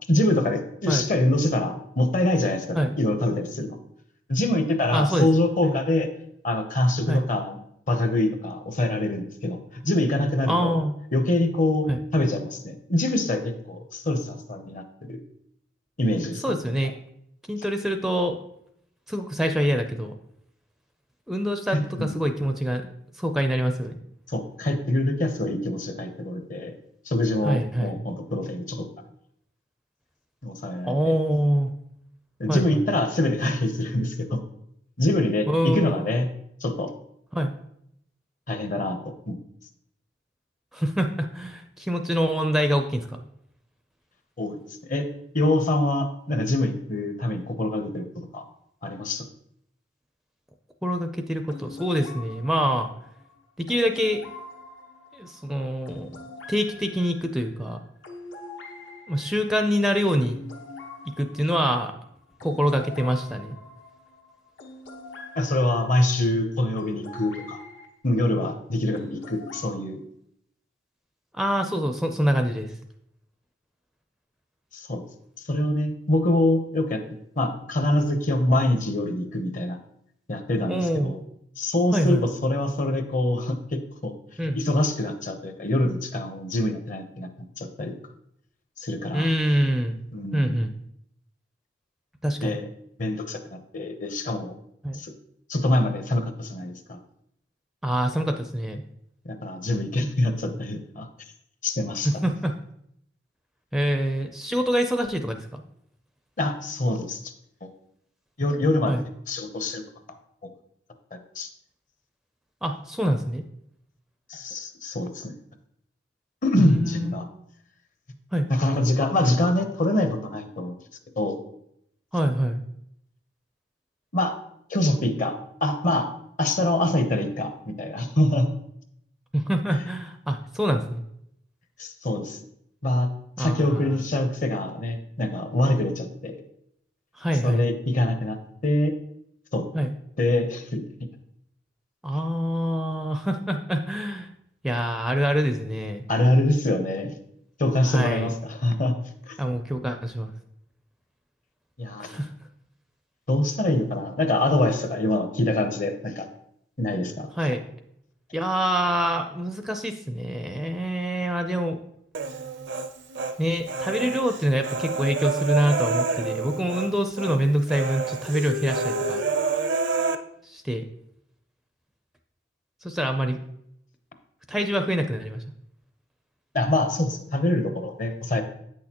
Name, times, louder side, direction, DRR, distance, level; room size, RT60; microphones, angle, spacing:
voice 1, 0.1-3.8 4.3-6.1 6.4-7.6 7.9-10.8 11.1-11.9 12.1-14.8 15.1-15.2 16.0-16.8 21.7-22.2 24.3-26.7 27.1-28.9 30.4-31.2 32.4-34.4 35.0-36.3 36.6-36.9 38.5-39.4 44.4-45.0 45.3-48.0 48.3-48.4 48.8-49.2 65.4-67.6 68.0-70.0 74.7-75.0 75.5-77.0 77.4-79.8 80.3-81.2 81.6-84.1 84.5-87.3 87.6-87.9 88.8-89.3 90.1-90.6 92.4-92.6 93.0-94.5 94.9-95.1 95.5-97.0 99.2-101.1 101.6-102.2 106.4-107.3 107.6-107.7 108.4-109.0 109.3-109.8 111.4-111.5 114.3-115.3 116.4-117.3 118.5-120.8 121.2-121.4 124.1-124.3 124.7-126.1 126.4-128.5 131.8-132.4 132.8-133.1 133.4-136.4 137.4-138.9 139.5-139.6 140.2-140.8 146.1-147.1 147.6-148.9 149.3-149.4 151.8-152.2 153.3-156.3 156.8-157.3 176.5-178.4, left 1 dB, 45° left, 7 dB, 0.8 m, -25 dB
voice 2, 4.9-5.3 5.6-5.8 7.1-7.2 10.5-10.9 11.9-12.0 16.4-16.9 17.5-18.4 19.1-20.1 21.3-22.9 23.2-24.0 27.4-28.0 30.8-31.7 32.5-32.6 35.5-36.1 37.3-37.5 40.7-43.2 50.8-52.9 53.6-54.2 55.1-56.2 56.5-57.8 59.1-60.4 61.2-61.9 62.4-63.6 71.4-72.7 80.7-81.2 81.9-82.2 84.4-84.6 89.1-90.0 90.3-90.7 92.2-92.6 94.8-95.0 97.8-98.8 102.0-102.6 103.7-105.6 108.9-109.0 112.6-113.4 116.6-117.2 118.3-118.5 122.1-122.6 129.3-131.0 133.4-133.8 137.2-137.7 139.7-139.9 142.0-144.3 144.6-146.0 147.9-148.3 149.4-150.3 152.0-152.3 157.4-157.6 158.3-161.8 163.4-169.2 170.4-170.9 172.8-173.4 174.5-175.4, equal, ahead, 5 dB, 0.4 m, -25 dB
sound 1, 51.5-67.9 68.9-69.7, left 3 dB, 85° left, 1.2 m, -44 dB
Human voice, 162.1-163.3 163.7-166.9 167.2-167.4 167.7-170.2, right 4 dB, 70° right, 0.5 m, -28 dB
8.5 x 6.4 x 2.9 m, 0.73 s
head